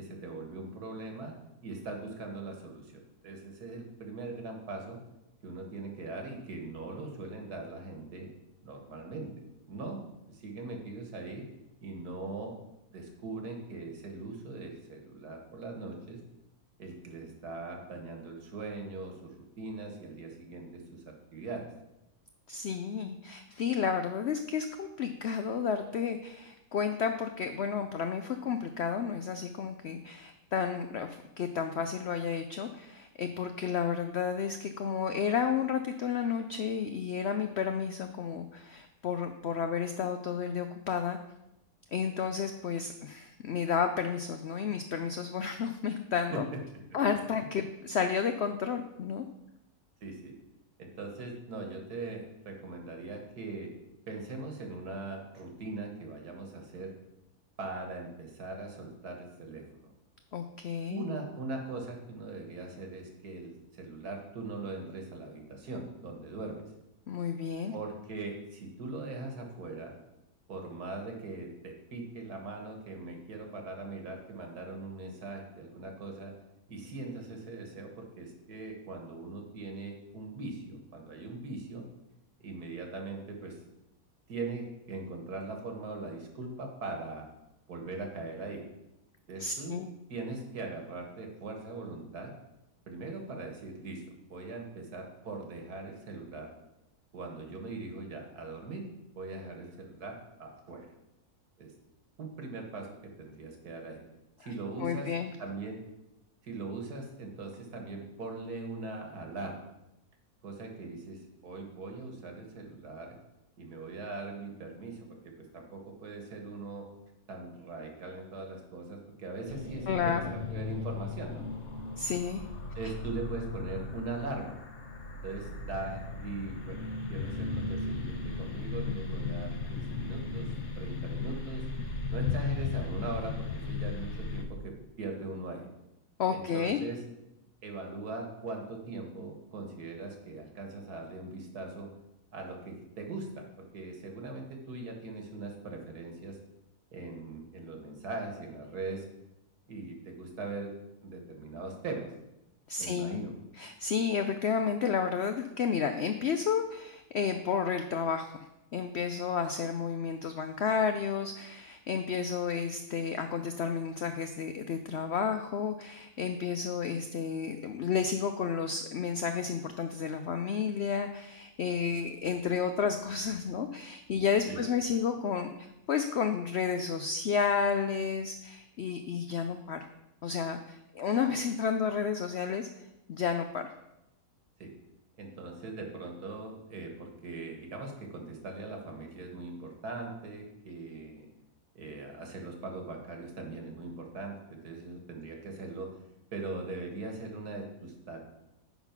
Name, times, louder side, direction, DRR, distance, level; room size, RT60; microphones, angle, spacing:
voice 1, 0.0-1.4 1.6-5.0 5.4-8.3 8.6-9.3 9.7-10.0 10.3-11.4 11.8-12.6 12.9-16.2 16.8-21.7 46.3-46.6 50.0-50.3 50.8-53.7 54.1-56.9 57.6-59.9 60.9-66.7 67.7-70.0 70.5-76.3 76.7-81.9 82.4-83.6 84.3-87.2 87.7-88.6 89.3-89.8 90.1-92.3 92.9-94.0 94.3-96.5 97.1-98.8 99.2-100.9 101.6-101.7 102.2-104.0 104.4-105.1 105.4-105.8 106.4-109.7 110.4-113.2 113.6-115.2 115.5-116.9 117.3-121.5 122.8-124.6 125.2-130.5 130.8-131.7 132.1-135.7 136.3-137.0 137.6-141.9 142.3-146.4 146.9-149.0 149.7-150.7 151.0-152.1 152.8-153.3 174.5-174.6 184.6-184.7 185.2-191.3 191.8-195.9 196.3-198.2, right 3 dB, 75° right, 2 dB, 2.0 m, -40 dB
voice 2, 22.5-41.2 41.9-46.4 46.9-49.3 60.3-61.0 67.1-67.7 89.4-89.9 104.8-105.3 119.9-120.3 122.0-122.5 136.2-136.8 152.7-153.3 153.6-179.9 180.2-182.7 183.1-183.7, left 7 dB, 75° left, 7 dB, 0.6 m, -31 dB
sound 1, 119.5-134.4, left 4 dB, 50° left, 1.1 m, -36 dB
9.5 x 4.0 x 5.9 m, 0.89 s
omnidirectional pair, 1.7 m